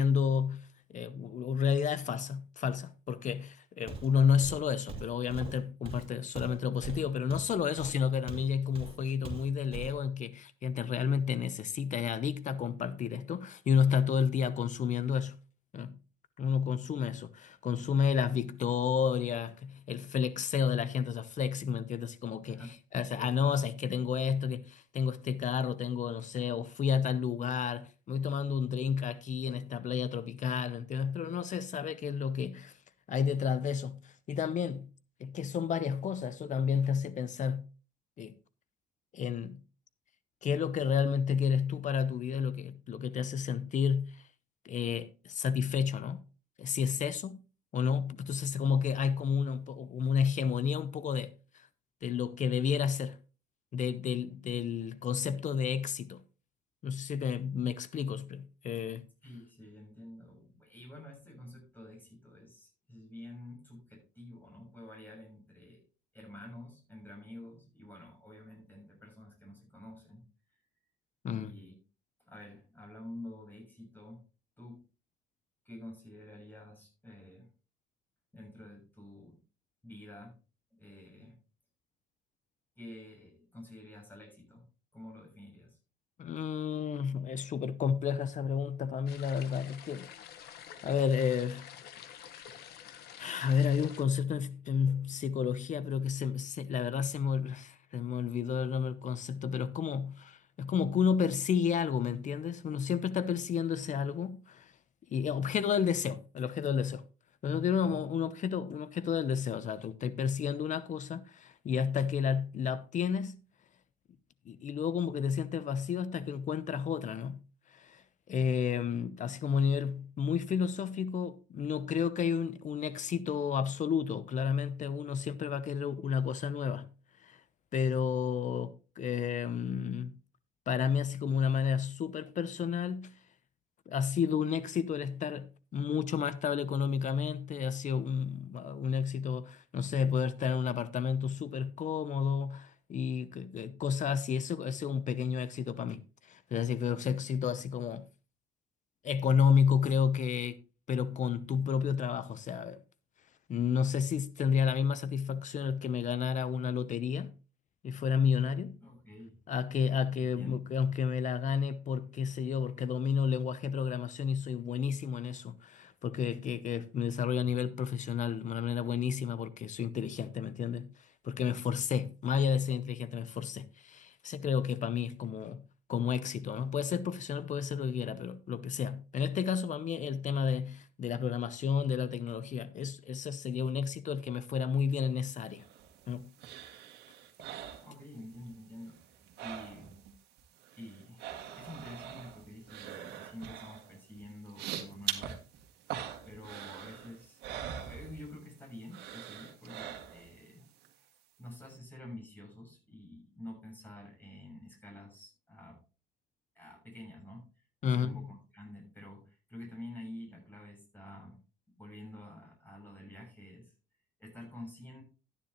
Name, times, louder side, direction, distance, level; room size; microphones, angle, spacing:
voice 1, 0.0-15.4 15.7-16.0 16.4-32.8 33.1-34.9 35.2-37.6 38.2-38.3 39.1-39.6 40.4-44.2 44.6-46.2 46.6-47.4 47.7-51.7 52.0-53.2 53.7-56.2 56.8-59.1 71.2-71.5 86.2-90.1 90.8-91.7 92.1-92.8 93.2-104.7 105.1-107.0 107.4-113.4 114.5-117.4 117.7-126.9 127.2-127.4 127.7-130.2 130.7-133.1 133.9-148.1 149.0-150.6 150.9-152.8 153.5-157.3 157.8-158.8 159.5-170.9 171.2-175.6 175.9-185.6 186.1-186.3 207.8-208.3, left 7 dB, 45° left, 0.7 m, -31 dB
Walk footsteps, 3.9-4.1 4.4-8.5 8.7-9.0 9.2-10.0, right 3 dB, 35° right, 2.8 m, -42 dB
voice 2, 59.2-65.8 66.1-70.3 71.3-71.8 72.3-74.2 74.6-74.8 75.7-77.5 78.3-79.4 79.8-80.4 80.7-81.4 82.8-84.7 84.9-85.8 94.9-95.0 158.8-159.4 160.2-160.7 187.8-189.0 189.4-190.0 190.8-191.3 191.6-195.4 196.2-197.4 197.8-200.7 201.0-201.1 201.4-205.8 206.6-211.4 211.7-213.7 214.2-215.0, left 1 dB, 10° left, 6.9 m, -49 dB
sound 1, 89.1-94.0, left 10 dB, 75° left, 1.2 m, -49 dB
sound 2, 185.4-188.5 188.8-190.1 190.4-198.5 198.9-200.4 200.8-200.9, right 10 dB, 80° right, 1.9 m, -43 dB
13.0 x 9.9 x 2.9 m
cardioid pair, 110°, 17 cm